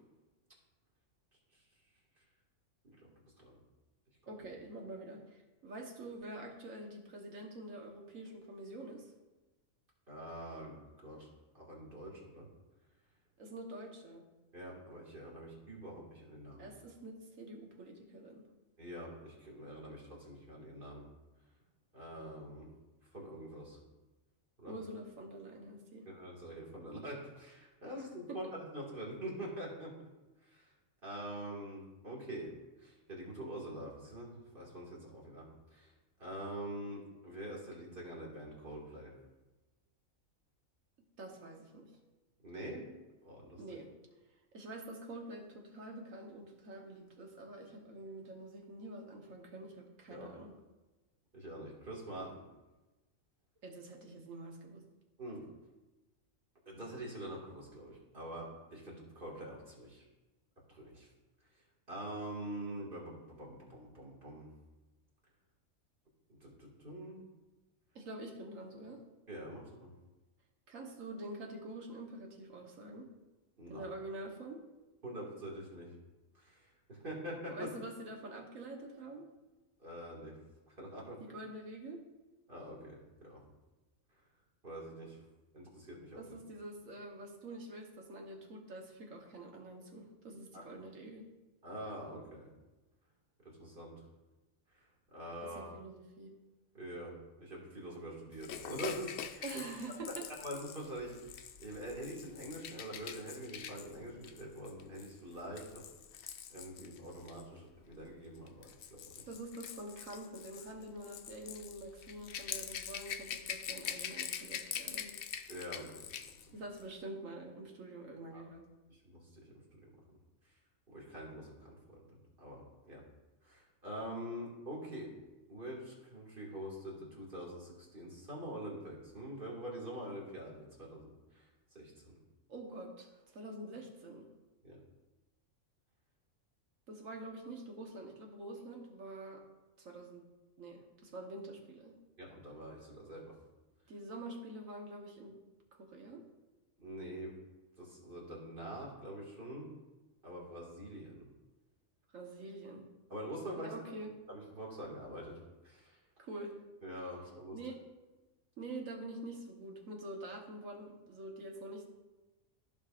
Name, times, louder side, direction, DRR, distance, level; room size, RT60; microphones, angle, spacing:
voice 1, 4.3-9.1 13.4-14.3 16.6-18.5 24.7-26.1 28.3-28.4 41.2-41.9 43.6-43.9 44.5-50.6 53.6-54.9 68.0-69.0 70.7-73.1 73.7-74.6 77.5-79.3 81.2-82.0 86.2-91.3 95.4-96.3 99.4-100.3 109.3-115.1 116.5-118.7 132.5-134.3 136.9-139.5 139.8-140.3 140.6-142.0 143.9-145.4 145.8-146.3 152.1-152.9 153.6-154.1 156.2-156.6 157.5-157.8 158.6-161.9, right 2 dB, 75° right, 1 dB, 1.6 m, -46 dB
voice 2, 10.1-11.3 11.5-12.5 14.5-16.7 18.8-21.0 21.9-22.7 23.1-23.8 24.6-24.8 26.1-30.1 30.4-30.7 31.0-32.5 32.8-35.9 36.2-39.1 42.4-42.8 43.2-43.6 50.1-50.3 51.3-52.4 55.2-55.5 56.7-60.0 60.7-61.1 61.9-64.5 66.3-67.3 69.3-69.9 73.6-73.9 75.0-75.9 76.3-77.8 79.8-80.4 80.7-81.2 82.5-83.4 84.6-85.2 85.5-86.2 90.5-90.6 91.6-92.5 93.4-94.0 94.7-94.8 95.1-95.7 96.7-99.6 100.4-105.9 106.5-109.3 115.5-116.2 118.3-118.4 118.9-120.0 120.9-122.1 122.4-123.0 123.4-125.1 125.5-132.2 134.6-134.8 142.2-143.4 146.8-147.4 147.8-149.7 150.2-151.3 153.1-153.8 154.3-156.0 156.8-157.6, right 1 dB, 40° right, -3 dB, 2.3 m, -45 dB
Rattle / Rattle (instrument), 98.4-107.4 108.4-116.5 116.7-116.9, left 8 dB, 65° left, 0.7 m, -45 dB
14.5 x 5.3 x 2.5 m, 1.1 s
omnidirectional pair, 1.4 m